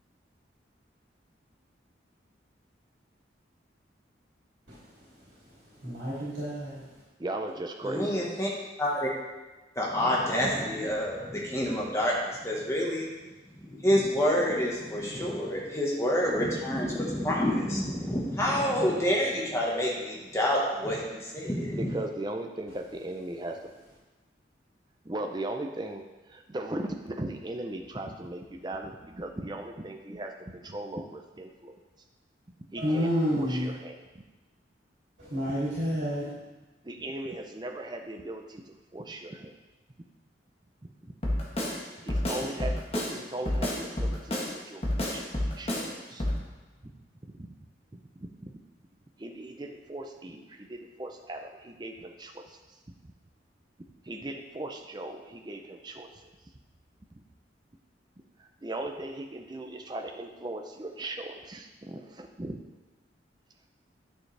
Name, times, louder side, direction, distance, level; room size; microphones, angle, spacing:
voice 1, 5.8-6.8 32.8-33.7 35.2-36.3, equal, 65° right, 2.7 m, -29 dB
voice 2, 7.2-8.3 21.7-23.6 25.1-31.8 32.7-34.0 36.8-39.6 42.0-44.3 44.7-45.3 45.6-46.2 46.8-46.9 47.4-47.5 47.9-48.6 49.2-52.6 54.0-56.1 58.6-62.6, right 1 dB, 25° right, 0.5 m, -38 dB
voice 3, 7.8-8.5 8.8-9.1 9.7-13.1 13.7-21.9, equal, 15° left, 1.3 m, -28 dB
Drum kit, 41.2-41.8 42.1-43.1 43.5-44.5 44.8-45.9 46.2-46.4, left 1 dB, 30° left, 1.3 m, -29 dB
9.7 x 6.5 x 3.3 m
head